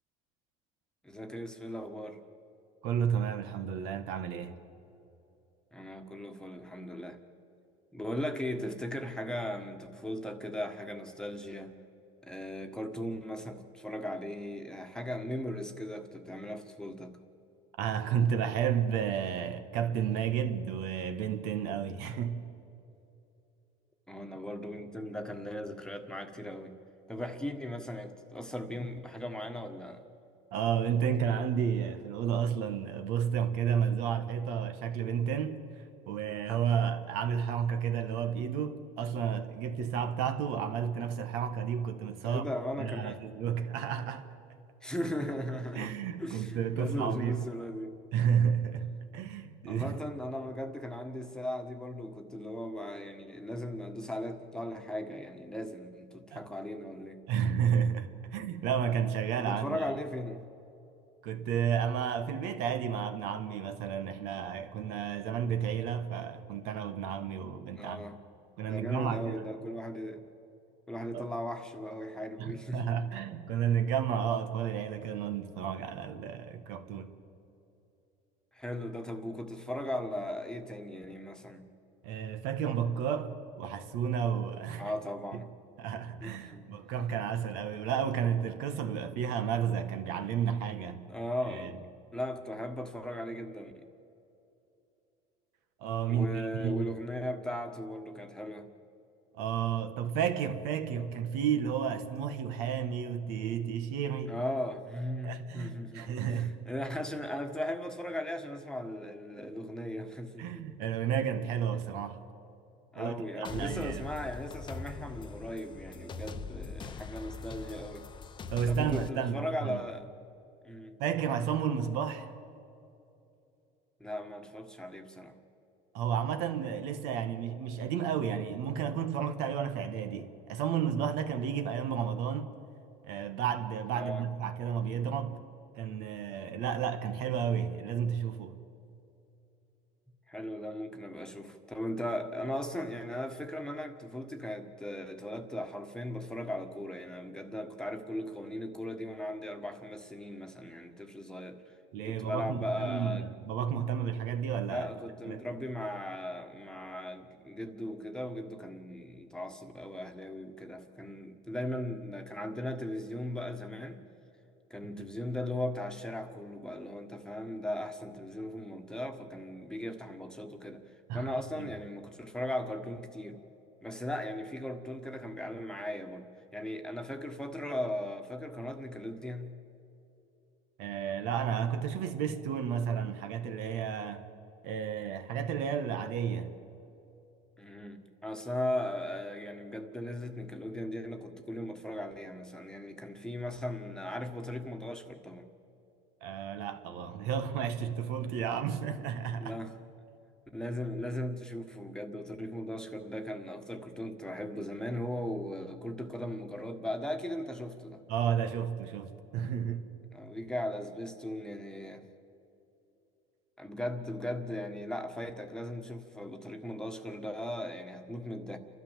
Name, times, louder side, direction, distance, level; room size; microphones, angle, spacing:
voice 1, 1.0-2.2 5.7-7.2 7.9-11.8 12.2-17.2 24.1-26.8 27.1-30.0 42.2-43.2 44.8-45.9 46.2-48.0 48.4-48.5 49.7-57.2 59.4-60.4 67.8-68.2 68.7-70.2 70.9-73.1 78.5-81.7 84.8-85.5 86.2-86.7 91.1-91.7 92.1-93.8 96.1-98.7 104.3-110.6 112.9-118.0 118.7-120.1 120.6-121.0 124.0-125.4 133.9-134.3 140.3-151.7 152.0-153.3 154.7-164.0 164.7-173.4 173.8-176.2 176.5-179.6 187.6-195.5 199.4-199.7 200.5-208.0 210.1-212.0 213.6-218.6, left 1 dB, 5° left, 1.5 m, -38 dB
voice 2, 2.8-4.5 17.8-22.4 30.5-35.6 36.1-42.4 42.8-44.3 45.7-47.5 48.1-49.9 56.3-56.4 57.3-59.8 61.2-68.1 68.6-69.3 71.1-71.3 72.4-77.1 82.0-84.9 85.3-85.4 85.8-91.0 91.5-91.7 95.8-96.9 99.3-104.4 105.2-106.6 110.4-112.2 113.0-114.0 118.5-119.8 121.0-122.3 125.9-132.5 133.0-135.4 135.8-138.6 151.9-154.9 155.3-155.4 164.8-165.1 171.1-171.7 180.8-184.3 184.6-186.5 196.2-199.5 208.1-209.9, right 8 dB, 70° right, 1.5 m, -32 dB
sound 1, 113.4-119.1, left 5 dB, 25° left, 0.9 m, -42 dB
29.5 x 12.5 x 7.4 m
supercardioid pair, 120°, 17 cm